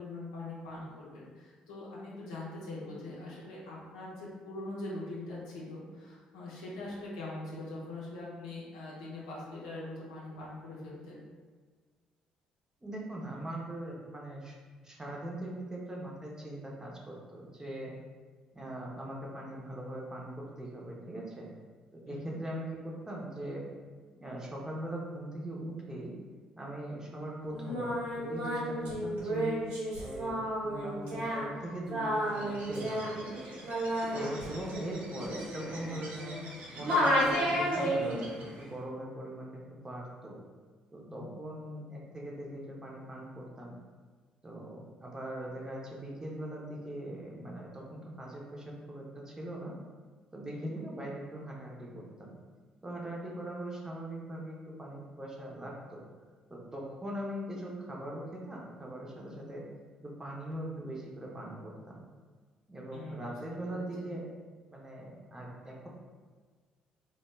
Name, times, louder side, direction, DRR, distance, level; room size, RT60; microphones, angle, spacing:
voice 1, 0.0-11.2 22.1-22.3 28.8-29.0 34.2-34.7 41.1-41.3 50.5-50.7 62.9-63.4 63.7-64.1, left 2 dB, 85° left, -6 dB, 0.6 m, -43 dB
voice 2, 12.8-14.6 14.8-17.9 18.5-21.5 21.9-23.6 24.2-26.1 26.6-29.5 29.9-33.4 34.1-36.4 36.7-40.4 40.9-43.7 44.4-49.7 50.3-52.4 52.8-56.0 56.5-59.6 60.0-62.0 62.7-64.3 64.7-65.9, right 1 dB, 20° right, -3 dB, 0.7 m, -41 dB
Singing, 27.5-36.5 36.8-38.2, equal, 75° right, 1.0 m, -32 dB
Bird, 32.2-38.8, right 1 dB, 55° right, 0.6 m, -46 dB
2.3 x 2.1 x 3.0 m, 1.5 s
hypercardioid pair, 50°, 3 cm